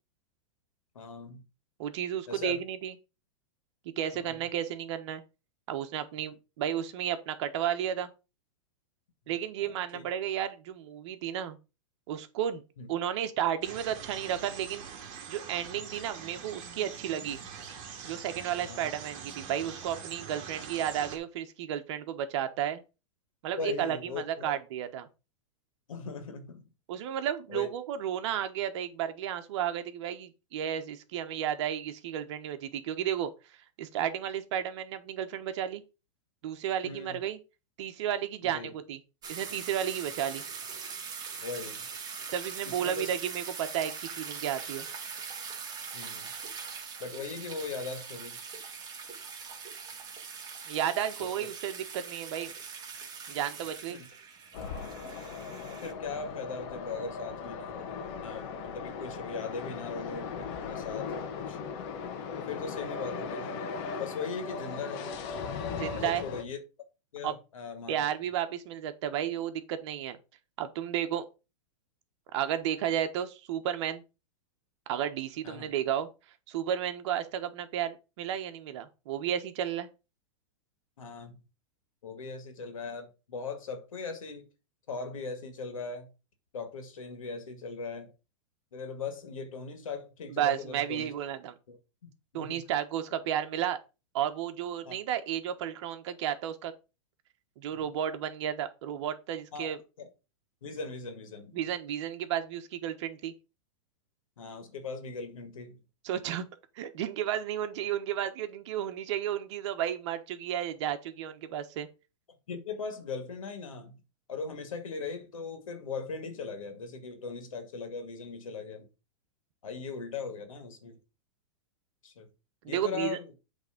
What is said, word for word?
हाँ। वो चीज़ उसको जैसे अब। देखनी थी कि कैसे करना है हाँ। कैसे नहीं करना है। अब उसने अपनी भाई उसमें ही अपना कटवा लिया था। लेकिन ये मानना ओके। पड़ेगा यार, जो मूवी थी ना उसको हम्म। उन्होंने स्टार्टिंग में तो अच्छा नहीं रखा, लेकिन जो एंडिंग थी ना मेरे को उसकी अच्छी लगी। जो सेकंड वाला स्पाइडरमैन की थी भाई, उसको अपनी गर्लफ्रेंड की याद आ गई और फिर इसकी गर्लफ्रेंड को बचाता है। मतलब एक वही अलग ही वो मजा तो। काट दिया था उसमें। मतलब वही। लोगों को रोना आ गया था, एक बार के लिए आंसू आ गए थे कि भाई यस इसकी हमें याद आई, इसकी गर्लफ्रेंड नहीं बची थी। क्योंकि देखो स्टार्टिंग वाले स्पाइडरमैन ने अपनी गर्लफ्रेंड बचा ली, दूसरे वाले की मर हम्म। गई, तीसरे वाले की जी। जाने को थी, इसने तीसरे वाले की बचा ली। वही। तब इसने बोला भी था बट। कि मेरे को पता है कि फीलिंग क्या आती है। बट वही है कि वो यादाश्त हो गई। यादाश्त खो गई, उससे दिक्कत नहीं है भाई, जान तो बच गई। फिर क्या फायदा जब अगर साथ में ना रहो ना, कभी कुछ यादें भी ना रहो ना साथ हो कुछ, तो फिर तो सेम ही बात होगी ना। बस वही है कि जिंदा है। जिंदा अच्छा है छोड़ो ये। क्या और आ, मान प्यार भी वापस मिल सकता है भाई, वो दिक्कत नहीं है। अब तुम देखो, अगर देखा जाए तो सुपरमैन, अगर डीसी हाँ तुमने हाँ। देखा हो, सुपरमैन को आज तक अपना प्यार मिला या नहीं मिला? वो भी ऐसे ही चल रहा है। हाँ, वो भी ऐसे ही चल रहा है, बहुत सबको ही ऐसे ही। थॉर भी ऐसे ही चल रहा है। डॉक्टर स्ट्रेंज भी ऐसे ही चल रहा है। अगर बस ये टोनी स्टार्क ठीक चला बस तो मैं बस भी टोनी यही बोलना था, स्टार्क। टोनी स्टार्क को उसका प्यार मिला। और वो जो हाँ नहीं था एज ऑफ अल्ट्रॉन का, क्या था उसका, जो रोबोट बन गया था, रोबोट था हाँ। जिसके vision vision vision. Vision, vision के पास भी उसकी गर्लफ्रेंड थी। हाँ, उसके पास भी गर्लफ्रेंड थी। सोचो जिनके पास नहीं होनी चाहिए उनके पास थी, और जिनकी होनी चाहिए उनकी तो भाई मर चुकी है, जा चुकी है उनके पास से। जिनके पास गर्लफ्रेंड आई ना, और वो हमेशा के लिए रही, तो फिर बॉयफ्रेंड ही चला गया, जैसे कि टोनी स्टार्क चला गया, विजन भी चला गया। आई ये उल्टा हो गया ना उसमें। अच्छा, ये देखो तो रहा। विजन,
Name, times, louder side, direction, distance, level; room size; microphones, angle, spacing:
voice 1, 0.9-1.4 2.3-2.6 4.1-4.4 9.6-10.1 12.8-12.9 18.6-18.9 23.6-24.6 25.9-26.7 27.5-27.7 36.8-37.2 38.4-38.7 41.4-41.8 42.6-43.1 45.9-46.3 47.0-48.4 51.2-51.5 53.9-54.1 55.6-61.6 62.4-63.6 64.0-65.1 65.9-66.6 67.1-68.1 75.4-75.7 81.0-81.4 82.0-84.5 84.9-86.1 86.5-88.1 88.7-91.1 91.7-91.8 92.3-92.6 94.8-94.9 97.7-97.9 99.5-99.7 100.0-100.1 100.6-101.6 104.4-105.8 112.5-114.0 114.3-118.9 119.6-121.0 122.0-122.3 122.7-123.3, left 4 dB, 90° left, 2.2 m, -39 dB
voice 2, 1.8-2.9 4.0-5.2 5.7-8.1 9.3-11.6 12.1-12.6 12.9-14.8 15.3-17.4 18.0-22.8 23.4-25.1 26.9-33.3 33.8-35.8 36.4-37.4 37.8-39.0 39.3-40.4 42.3-44.8 50.7-52.5 53.3-54.0 65.7-66.2 67.2-67.3 67.9-70.2 70.6-71.2 72.3-74.0 74.9-76.1 76.5-79.9 90.3-91.5 92.3-93.8 94.1-96.7 97.6-99.8 101.5-103.3 106.0-106.5 106.7-111.9 122.6-123.2, right 10 dB, 60° right, 1.2 m, -33 dB
sound 1, 13.6-21.2, right 6 dB, 45° right, 1.9 m, -44 dB
sound 2, 39.2-55.9, right 6 dB, 25° right, 1.8 m, -42 dB
sound 3, 54.5-66.4, left 5 dB, 50° left, 1.3 m, -38 dB
8.2 x 3.7 x 5.1 m
hypercardioid pair, 135°, 17 cm